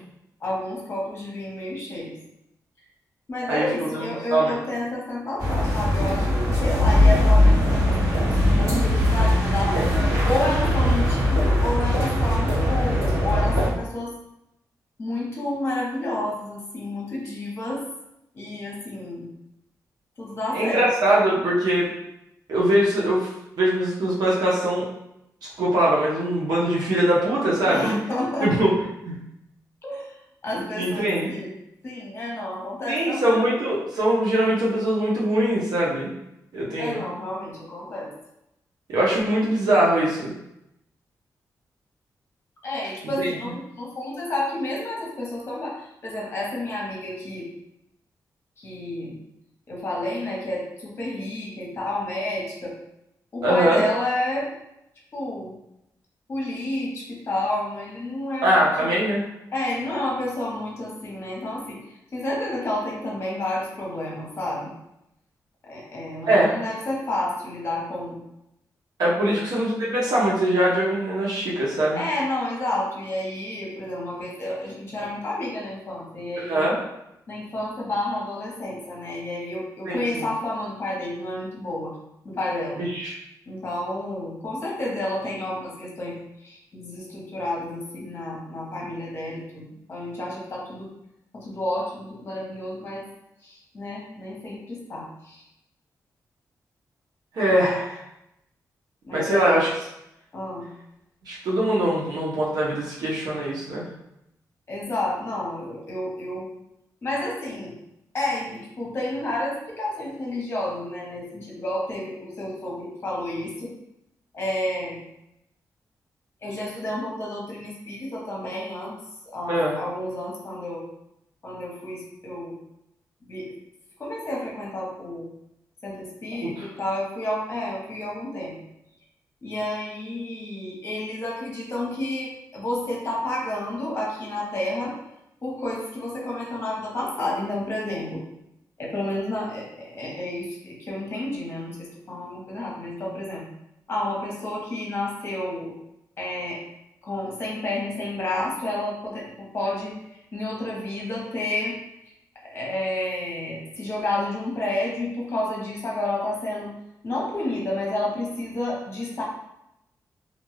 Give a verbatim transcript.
alguns copos de vinho meio cheios. Mas Aí, é tipo, isso, eu, eu, eu tenho essa sensação, sabe? Eu acho que, sei lá, e é realmente ou elas são mentiras, ou elas são, ou elas são pessoas muito maravilhosas, assim, muito divas, e assim, tudo dá certo. É engraçado, porque eu vejo, eu vejo as pessoas que elas são, desculpa a palavra, mas um bando de filha da puta, sabe? Tipo, as pessoas que, sim, é não, acontece. Sim, são muito, são geralmente são pessoas muito ruins, sabe? Eu tenho... É não, realmente acontece. Eu acho muito bizarro isso. É, tipo assim, no, no fundo você sabe que mesmo essas pessoas estão... Por exemplo, essa minha amiga que, que eu falei, né, que é super rica e tal, médica, o pai uhum. dela é, tipo, político e tal, ele não é... Ah, também, né? É, ele não é uma pessoa muito assim, né, então assim, tenho certeza que ela tem também vários problemas, sabe? É, é, não é. deve ser fácil lidar com... É político que você não precisa pensar muito, você já diagnostica, sabe? É, não, exato. E aí, por exemplo, uma vez eu, a gente era muito amiga na infância. E aí, uhum. na infância barra adolescência, né? E aí eu, eu conheço a fama do pai dele, não é muito boa, do pai dela. Bicho. Então, com certeza ela tem algumas questões desestruturadas, assim, na, na família dela e tudo. Então a gente acha que tá tudo, tá tudo ótimo, tudo maravilhoso, mas, né, nem sempre está. É... Mas sei lá, eu acho que, ah. acho que todo mundo num, num ponto da vida se questiona isso, né? Exato, não, eu, eu... Mas assim, é, tipo, tem várias explicações religiosas, né, nesse sentido, igual teve o seu sogro que falou isso. É, eu já estudei um pouco da doutrina espírita também, antes, há é. alguns anos, quando eu, quando eu fui, eu vi, comecei a frequentar o centro espírita e tal, eu fui, é, eu fui há algum tempo. E aí, eles acreditam que você está pagando aqui na Terra por coisas que você cometeu na vida passada. Então, por exemplo, é pelo menos na, é, é, é isso que eu entendi, né? Não sei se estou falando alguma coisa errada, mas então, por exemplo, ah, uma pessoa que nasceu é, com, sem perna e sem braço, ela pode, pode em outra vida, ter é, se jogado de um prédio e por causa disso agora ela está sendo... não punida, mas ela precisa de estar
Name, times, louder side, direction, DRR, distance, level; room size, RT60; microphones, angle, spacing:
voice 1, 0.4-2.1 3.3-9.9 10.3-14.1 15.0-17.8 18.3-19.3 20.2-20.9 27.7-28.5 29.8-30.1 30.4-31.5 31.8-33.4 36.8-38.1 42.6-47.5 48.6-49.2 49.7-52.8 53.3-54.5 55.1-55.5 56.3-59.1 59.5-61.8 62.1-64.7 65.7-68.2 69.2-69.4 71.9-76.7 77.3-81.9 82.2-82.8 83.5-86.2 86.4-90.9 91.3-93.0 93.4-95.4 97.5-97.8 99.0-99.6 100.3-100.7 104.7-106.5 107.0-107.8 108.1-113.7 114.3-115.0 116.4-118.9 119.3-120.8 121.4-122.6 123.3-123.5 124.0-125.3 125.8-128.5 129.4-134.9 135.4-138.2 138.8-143.4 143.9-145.7 146.2-146.6 147.0-149.9 150.3-151.7 152.5-156.7 157.0-159.2, left 1 dB, 35° left, -3 dB, 0.9 m, -30 dB
voice 2, 3.5-4.6 20.5-21.9 22.5-23.3 23.6-24.8 25.6-28.0 28.4-28.7 29.0-29.2 30.8-31.4 32.9-36.1 36.5-37.0 38.9-40.3 43.2-43.3 53.4-53.8 58.4-59.3 66.3-66.5 69.0-72.0 76.5-76.7 79.9-80.3 82.8-83.1 97.4-98.0 99.1-99.7 101.3-103.8 119.5-119.8 126.4-126.7, right 1 dB, 80° right, -5 dB, 0.8 m, -22 dB
sound 1, 5.4-13.7, left 1 dB, 55° right, 1.4 m, -20 dB
2.5 x 2.3 x 3.1 m, 0.84 s
wide cardioid pair, 120°, 7 cm